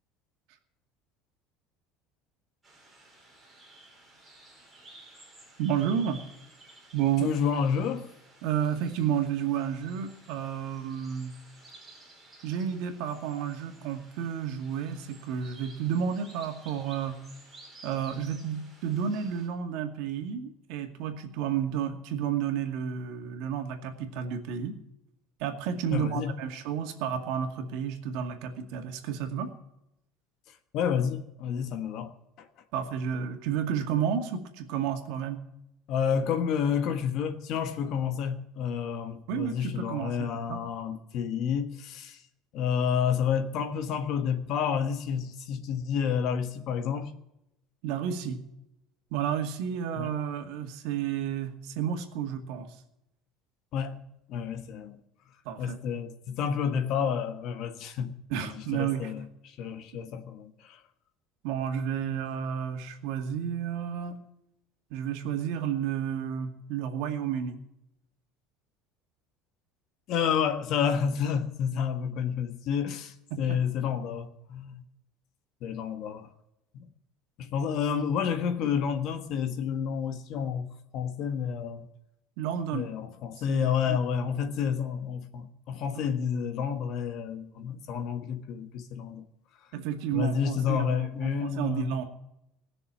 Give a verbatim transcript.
Bonjour. Tu veux Bon, jouer à un jeu? euh, effectivement, je vais jouer à un jeu. Euh, j'ai une idée par rapport à un jeu qu'on peut jouer. C'est que je vais te demander par rapport. Euh, euh, je vais te donner le nom d'un pays et toi, tu dois me, don- tu dois me donner le, le nom de la capitale du pays. Et après, tu me Ouais, demandes la vas-y. même chose par rapport à notre pays. Je te donne la capitale. Est-ce que ça te va? Ouais, vas-y. Vas-y, ça me va. Parfait. Je, tu veux que je commence ou que tu commences toi-même? Euh, comme, euh, comme tu veux. Sinon, je peux commencer. Euh, Oui, oui, Vas-y, tu je te peux donnerai commencer. D'accord. un pays. Euh, ça va être un peu simple au départ. Vas-y, si, si je te dis euh, la Russie, par exemple. La Russie. Bon, la Russie, Ouais, euh, c'est c'est Moscou, je pense. ouais, ouais, ouais, c'est, ouais, Parfait. c'était c'était simple au départ. Euh, ouais, vas-y. Vas-y, je te Ben laisse, oui. euh, je te, je te laisse la parole. Bon, je vais euh, choisir. Je vais choisir le, le Royaume-Uni. Euh, ouais, ça, ça, ça, c'est un peu connu aussi. C'est c'est Londres. C'est Londres. Je pense, euh, moi, j'ai cru que London, c'est c'est le nom aussi en français, mais, euh, mais en London. français, ouais, ouais, en fait, c'est en, en, fran- en français, ils disent Londres et euh, c'est en anglais que, que c'est London. Effectivement, en Vas-y, je te français, donnerai en, en une. français, on dit euh, Londres.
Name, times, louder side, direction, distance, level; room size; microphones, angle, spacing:
sound 1, 2.6-19.5, right 2 dB, 5° right, 4.1 m, -54 dB
voice 1, 5.6-6.2 6.9-7.3 8.4-11.3 12.4-17.2 17.8-24.8 25.4-29.5 32.7-35.4 39.3-40.6 47.8-48.4 49.1-52.7 55.5-55.8 58.3-59.1 61.4-64.2 64.9-67.6 73.3-73.6 82.4-82.9 83.5-84.0 89.7-92.1, right 8 dB, 65° right, 2.2 m, -31 dB
voice 2, 7.2-8.1 25.9-26.3 30.7-32.1 32.4-32.5 35.9-42.2 42.5-47.1 50.0-50.1 53.7-54.0 54.3-55.0 55.6-58.2 58.4-60.8 70.1-74.8 75.6-76.3 76.7-76.8 77.4-81.9 82.7-89.3 90.1-91.9, left 7 dB, 45° left, 1.4 m, -30 dB
19.0 x 6.7 x 8.4 m
cardioid pair, 170°, 0 cm